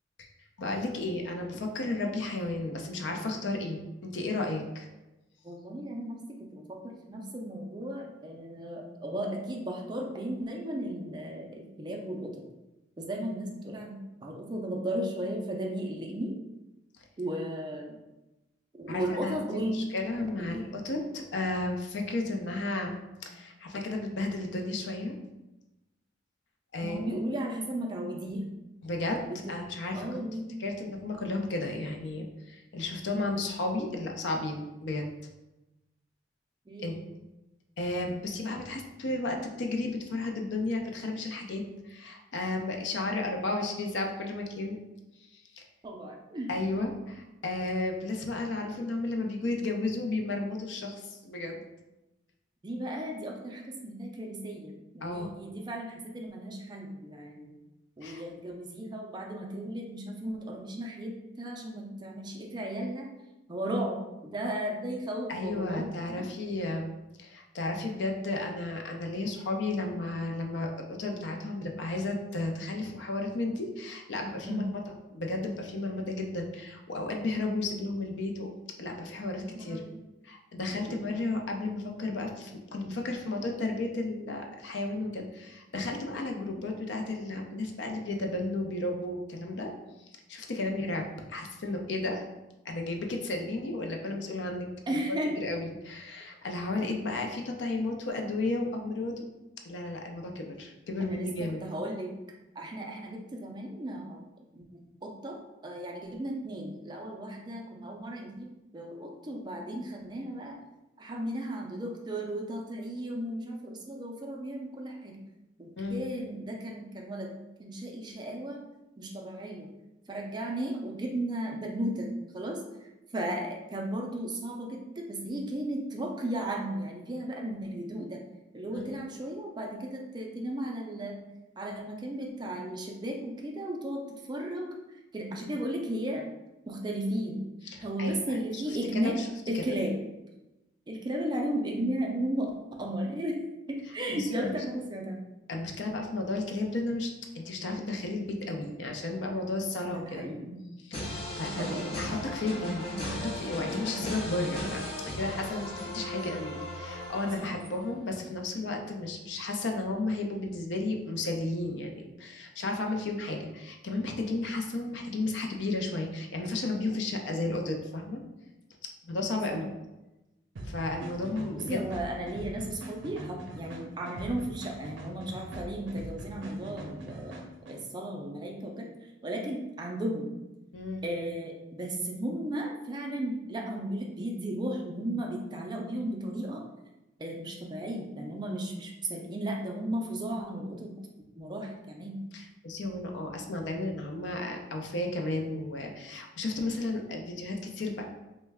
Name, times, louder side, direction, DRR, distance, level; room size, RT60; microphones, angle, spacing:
voice 1, 0.6-4.9 18.9-25.1 26.7-27.0 28.8-29.2 29.5-30.1 30.6-35.1 36.8-37.0 37.8-44.8 45.3-45.7 46.5-51.6 55.0-55.3 58.0-58.2 65.3-74.6 75.1-78.5 78.8-79.8 80.2-89.7 90.0-92.2 92.6-94.7 95.3-99.2 99.6-101.6 115.8-116.0 128.7-129.0 137.7-139.3 139.5-139.6 144.1-144.6 145.5-150.3 150.8-168.2 169.0-169.7 170.6-171.8 180.7-181.0 192.3-198.0, left 2 dB, 65° left, 3 dB, 0.5 m, -33 dB
voice 2, 5.4-12.4 13.0-16.3 17.2-18.0 18.8-19.9 20.4-20.6 26.8-28.5 29.2-29.5 29.9-30.8 36.7-37.0 45.8-46.5 52.6-57.6 58.0-63.1 63.5-66.3 74.4-74.6 79.3-79.9 80.9-81.0 90.7-90.8 94.9-95.4 101.0-102.2 102.6-104.2 104.5-110.6 111.0-115.2 115.6-117.3 117.6-118.6 119.0-119.7 120.1-122.9 123.1-128.2 128.5-131.1 131.6-134.7 135.1-136.3 136.7-139.2 139.5-140.0 140.9-142.5 142.8-143.4 143.7-145.2 150.1-150.6 151.6-151.9 157.4-157.6 169.5-169.6 171.5-177.4 177.7-178.9 179.2-180.3 181.0-186.6 187.2-190.9 191.4-192.2, right 1 dB, 25° right, 0 dB, 0.4 m, -35 dB
sound 1, 150.9-157.9, left 1 dB, 30° left, 0.7 m, -36 dB
sound 2, 170.6-177.8, right 1 dB, 75° right, 0.5 m, -42 dB
3.1 x 2.1 x 3.4 m, 0.98 s
head